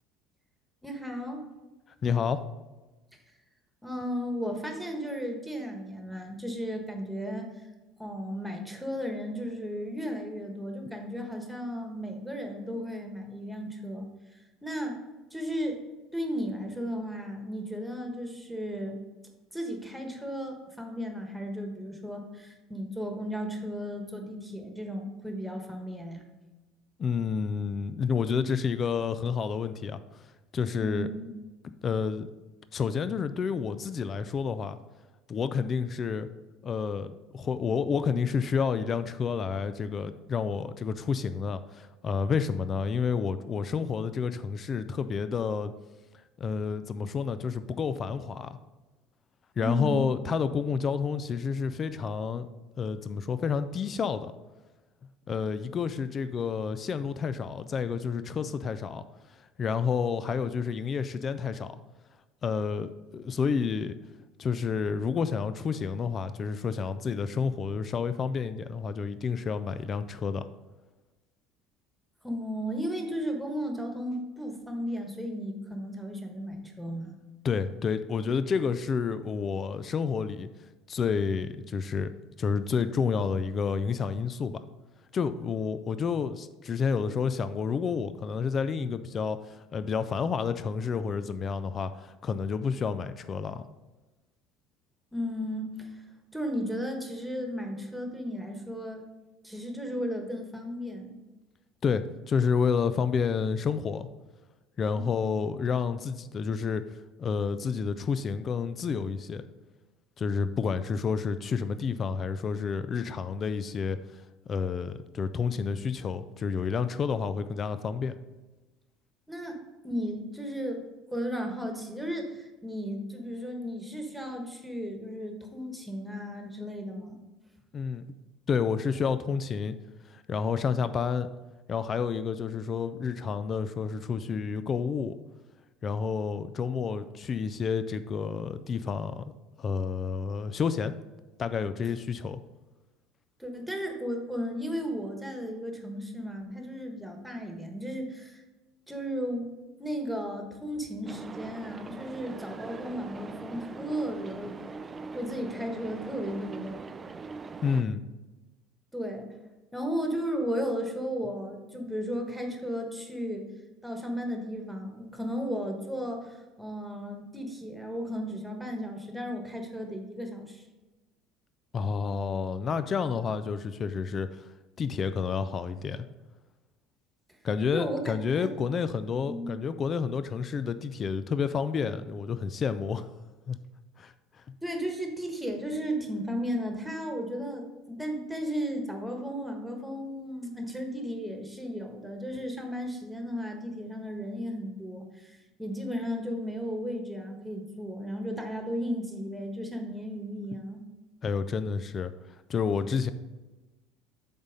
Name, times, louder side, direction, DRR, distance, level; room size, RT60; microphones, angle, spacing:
voice 1, 0.8-1.5 3.8-7.5 8.0-14.1 14.6-15.0 15.3-15.8 16.1-19.0 19.5-26.2 30.8-31.3 49.6-50.0 72.2-77.1 95.1-96.0 96.3-99.0 99.4-101.1 104.9-105.3 119.3-120.8 121.1-127.2 143.4-148.4 148.9-149.5 149.8-154.6 155.1-156.9 158.9-159.2 159.7-163.5 163.8-170.6 177.7-178.5 179.3-179.5 184.6-200.8, equal, 5° right, 3 dB, 1.4 m, -35 dB
voice 2, 2.0-2.4 27.0-30.0 30.5-31.1 31.6-32.3 32.7-34.8 35.3-36.3 36.6-45.7 46.4-48.6 49.6-52.5 52.8-54.3 55.3-59.0 59.6-61.8 62.4-64.0 64.4-70.5 77.4-80.5 80.9-82.1 82.4-84.6 85.1-93.6 101.8-104.1 104.8-106.8 107.2-109.4 110.2-114.0 114.5-118.2 127.7-128.2 128.5-129.8 130.1-131.3 131.7-135.1 135.8-139.3 139.6-140.9 141.4-142.4 157.6-158.0 171.7-174.5 174.8-176.1 177.4-183.1 183.5-183.6 184.0-184.1 184.5-184.6 201.2-202.1 202.5-203.1, left 6 dB, 40° left, 12 dB, 0.4 m, -30 dB
sound 1, 151.0-157.8, right 4 dB, 25° right, 0.4 m, -42 dB
6.8 x 4.1 x 5.1 m, 1.1 s
hypercardioid pair, 75°, 0 cm